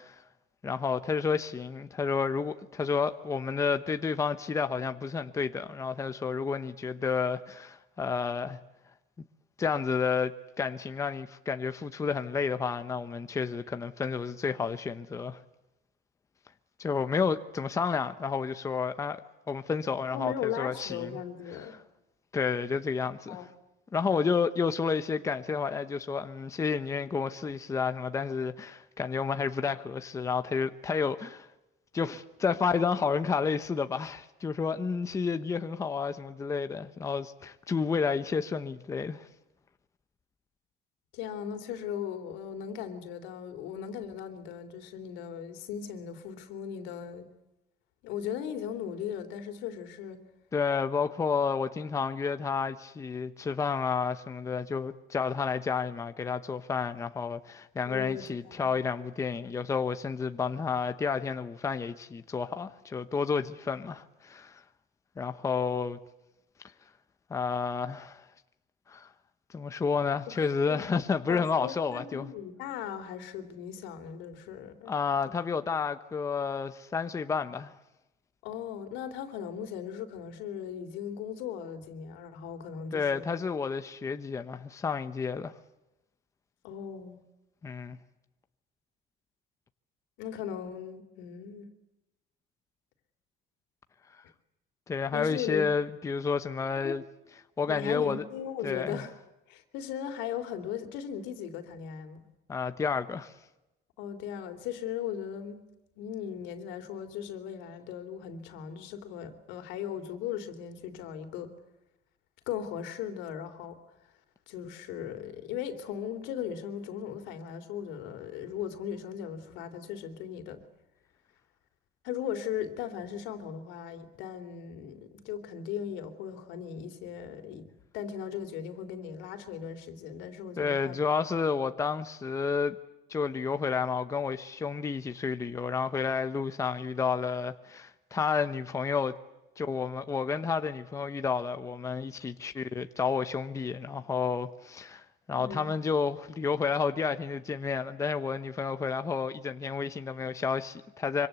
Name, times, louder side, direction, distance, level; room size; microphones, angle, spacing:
voice 1, 0.6-8.6 9.6-15.4 16.8-19.2 19.5-21.1 22.3-23.4 23.9-31.5 31.9-39.3 50.5-64.6 65.2-66.0 67.3-68.2 68.9-69.1 69.5-72.3 74.9-77.7 82.9-85.5 87.6-88.0 94.9-97.0 97.6-98.2 98.6-99.0 102.5-103.3 130.6-132.8 133.1-139.2 139.6-151.3, left 5 dB, 15° left, 0.9 m, -30 dB
voice 2, 20.1-21.7 23.3-23.5 41.1-47.3 48.0-50.2 57.8-58.7 70.3-70.8 71.3-74.9 78.4-83.3 86.6-87.2 90.2-91.7 95.1-95.6 96.8-97.0 97.7-99.2 99.5-102.2 104.0-105.6 106.0-111.5 112.5-113.8 114.5-120.6 122.0-127.7 127.9-131.0 145.3-145.7, left 9 dB, 85° left, 3.4 m, -38 dB
25.5 x 25.0 x 8.1 m
cardioid pair, 170°, 19 cm